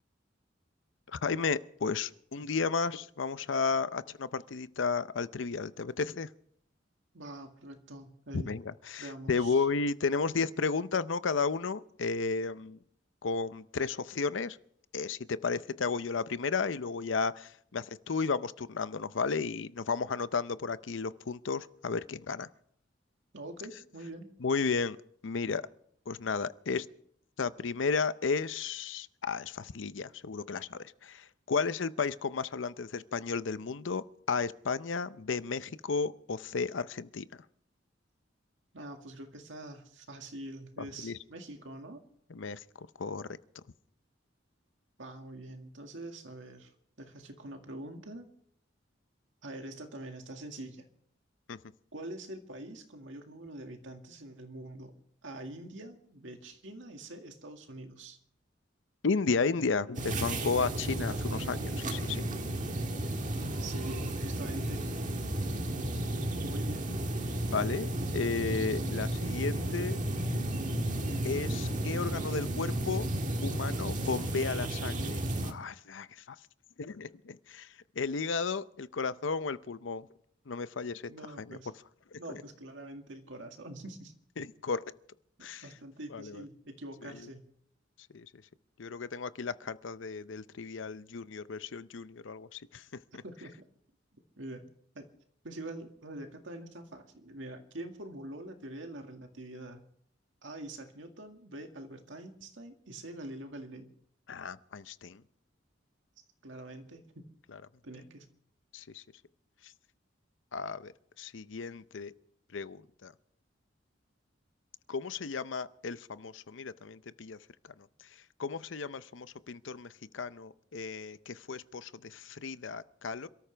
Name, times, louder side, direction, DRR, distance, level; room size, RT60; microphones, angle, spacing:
voice 1, 1.1-6.3 8.3-12.8 13.2-14.6 14.9-22.5 24.4-25.0 25.2-25.6 26.1-26.9 27.4-37.2 41.0-41.2 42.3-43.3 51.5-51.6 59.0-62.2 67.5-70.0 71.2-73.1 73.4-76.4 76.8-80.1 80.5-81.1 81.4-81.6 82.1-82.2 84.4-84.8 85.4-85.7 86.1-86.4 87.0-87.3 88.1-88.3 88.8-92.8 93.1-93.2 104.3-105.2 108.7-109.0 110.5-110.9 111.2-112.1 112.5-113.1 114.9-117.4 117.8-117.9 118.4-123.3, left 4 dB, 70° left, 15 dB, 0.6 m, -33 dB
voice 2, 7.1-8.6 9.0-9.6 23.3-24.3 38.7-42.0 45.0-46.7 47.0-48.3 49.4-50.8 51.9-54.9 55.2-58.2 63.6-64.9 66.4-66.9 81.1-81.7 82.2-84.1 85.4-87.5 93.2-93.5 94.4-94.7 94.9-95.1 95.4-99.8 100.4-103.9 106.4-107.3 107.8-108.3, right 1 dB, 75° right, 4 dB, 2.0 m, -45 dB
sound 1, 59.9-75.5, right 1 dB, 45° right, 1.6 m, -33 dB
28.0 x 13.5 x 3.4 m, 0.66 s
head